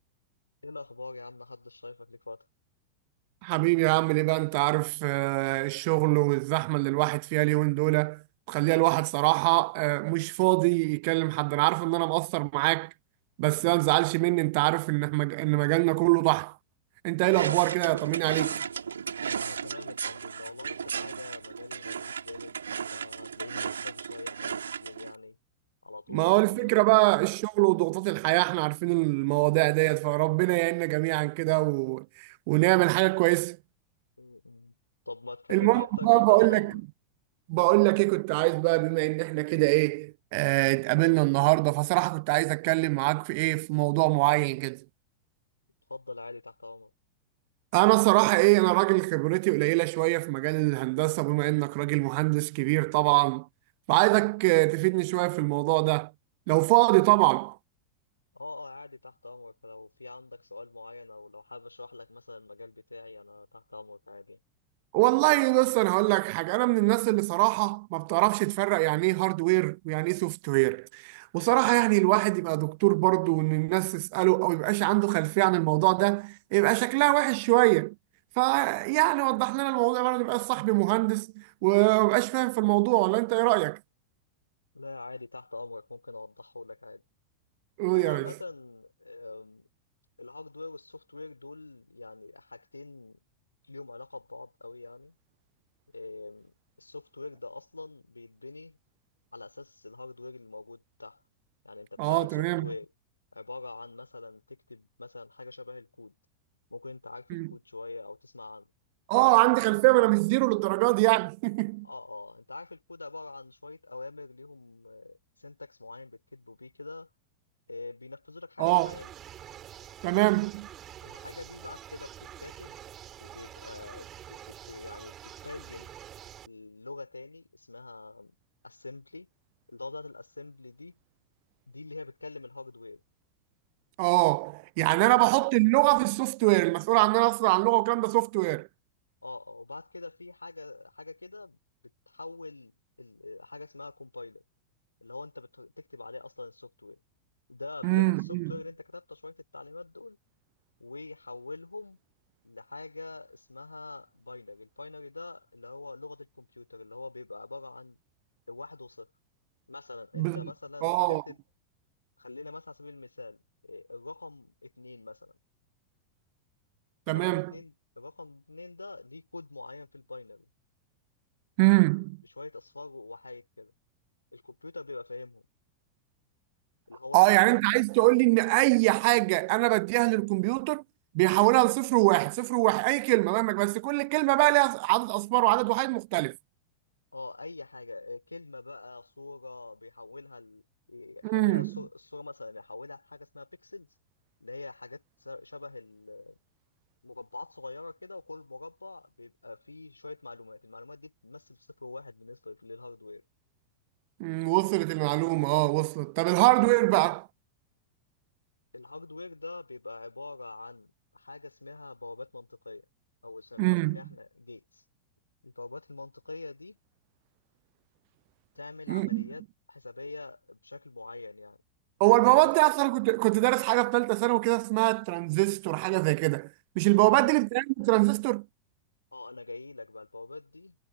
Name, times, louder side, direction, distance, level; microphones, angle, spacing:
voice 1, 0.6-2.5 19.4-22.6 22.9-25.4 25.8-27.1 34.2-34.7 35.1-36.8 45.9-46.9 58.3-64.4 84.7-87.0 87.9-89.7 90.2-93.2 93.7-95.2 95.9-98.8 99.3-101.2 101.6-102.9 103.3-106.1 106.7-108.7 111.8-117.1 117.7-119.1 121.0-122.8 123.2-125.1 125.4-125.9 126.5-128.4 128.6-129.3 129.7-130.9 131.7-133.0 134.9-135.2 139.2-141.6 142.1-144.4 145.0-147.0 147.5-150.2 150.8-152.0 152.4-158.0 158.5-159.1 159.7-161.4 162.2-165.4 167.1-170.5 172.4-173.7 174.3-175.5 176.9-177.7 187.1-190.6 190.9-193.9 194.4-196.4 197.0-203.2 208.7-212.9 213.2-214.8 215.4-216.8 218.6-221.6 222.1-222.5 226.9-227.3 229.1-230.8, left 3 dB, 80° left, 3.7 m, -43 dB
voice 2, 3.4-8.2 8.5-12.9 13.4-16.5 17.0-18.6 26.1-33.6 35.5-36.7 37.5-44.8 47.7-53.5 53.9-56.1 56.5-57.6 64.9-77.9 78.4-83.8 87.8-88.3 102.0-102.7 107.3-107.5 109.1-111.9 118.6-118.9 120.0-120.7 134.0-138.7 147.8-148.5 160.1-160.5 160.8-161.2 167.1-167.5 171.6-172.2 177.1-180.8 181.1-186.4 191.2-191.7 204.2-207.3 213.6-214.0 218.9-219.2 222.0-226.5 226.8-228.4, right 28 dB, 45° right, 0.3 m, -24 dB
sound 1, 17.3-25.1, right 7 dB, 70° right, 3.1 m, -35 dB
sound 2, 118.7-126.5, right 11 dB, 30° right, 6.2 m, -47 dB
figure-of-eight pair, 90°, 0 cm